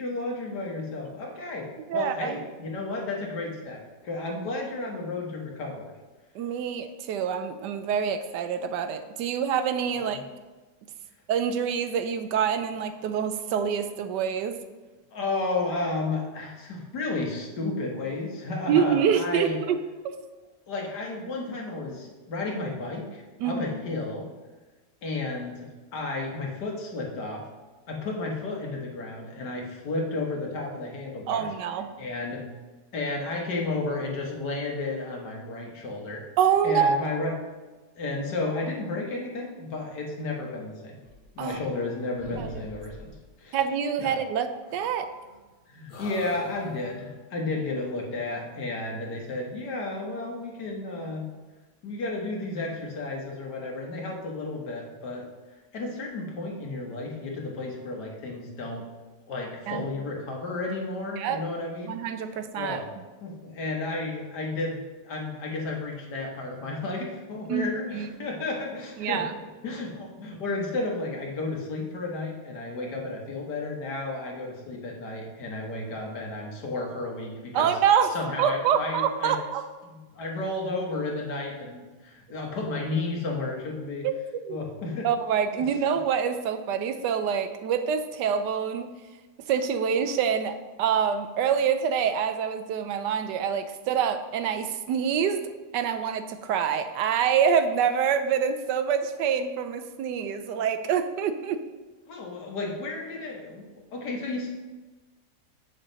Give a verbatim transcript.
your laundry by yourself. Okay. Well, Yeah. hey, you know what? That's a great step. Good. I'm glad you're on the road to recovery. Me too. I'm I'm very excited about it. Do you have any like Um, s- injuries that you've gotten in like the most silliest of ways? oh, um, really stupid ways. Um, I Mhm. like I one time I was riding my bike up a Mhm. hill and I my foot slipped off. I put my foot into the ground and I flipped over the top of the Oh handlebars no. and and I came over and just landed on my right shoulder. Oh And my right and so I didn't break anything, but it's never been the same. My no. shoulder has never been the same ever since. Have you had it No. looked at? Yeah, I did. I did get it looked at and they said, "Yeah, well, we can uh we got to do these exercises or whatever." And they helped a little bit, but at a certain point in your life, you get to the place where like things don't like Yeah. fully recover anymore. You Yep. know what I mean? one hundred percent. Um, and I I did I'm I guess I've reached that part of my life where Mhm. Yeah. where instead of like I go to sleep for a night and I wake up and I feel better, now I go to sleep at night and I wake up and I'm sore for a week Oh because somehow I I I no. I rolled over in the night and I put my knee somewhere it shouldn't be. Oh. Oh my, you know what is so funny? So like with this tailbone situation, um, earlier today as I was doing my laundry, I like stood up and I sneezed and I wanted to cry. I have never been in so much pain from a sneeze. Like Oh, like where did it? Okay, so you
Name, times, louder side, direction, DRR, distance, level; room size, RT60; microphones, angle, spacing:
voice 1, 0.0-5.9 10.0-10.2 15.1-19.6 20.7-24.2 25.0-25.7 25.9-27.4 27.9-31.5 32.0-32.5 32.9-36.2 36.6-37.3 38.0-41.0 41.4-43.6 44.0-44.1 45.7-51.2 51.8-55.3 55.7-58.9 59.3-62.0 62.6-62.9 63.2-69.2 69.6-77.7 78.1-79.4 79.8-84.1 84.5-85.1 102.1-103.7 103.9-104.5, left 2 dB, 70° left, 0 dB, 1.9 m, -32 dB
voice 2, 1.9-2.4 6.3-10.2 11.3-14.6 18.7-19.8 20.0-20.2 23.4-23.6 31.3-31.9 36.4-37.0 41.4-41.6 42.4-42.5 43.5-45.1 59.7-59.8 61.2-61.4 61.8-62.8 67.5-68.1 69.0-69.3 77.5-79.6 84.0-84.1 84.4-84.6 85.0-89.0 89.5-101.6, right 7 dB, 80° right, 9 dB, 1.2 m, -26 dB
sound 1, 41.0-41.9 42.2-43.3 44.7-45.5 45.9-47.1, left 2 dB, 45° left, 0.6 m, -45 dB
7.4 x 6.5 x 4.0 m, 1.2 s
omnidirectional pair, 1.8 m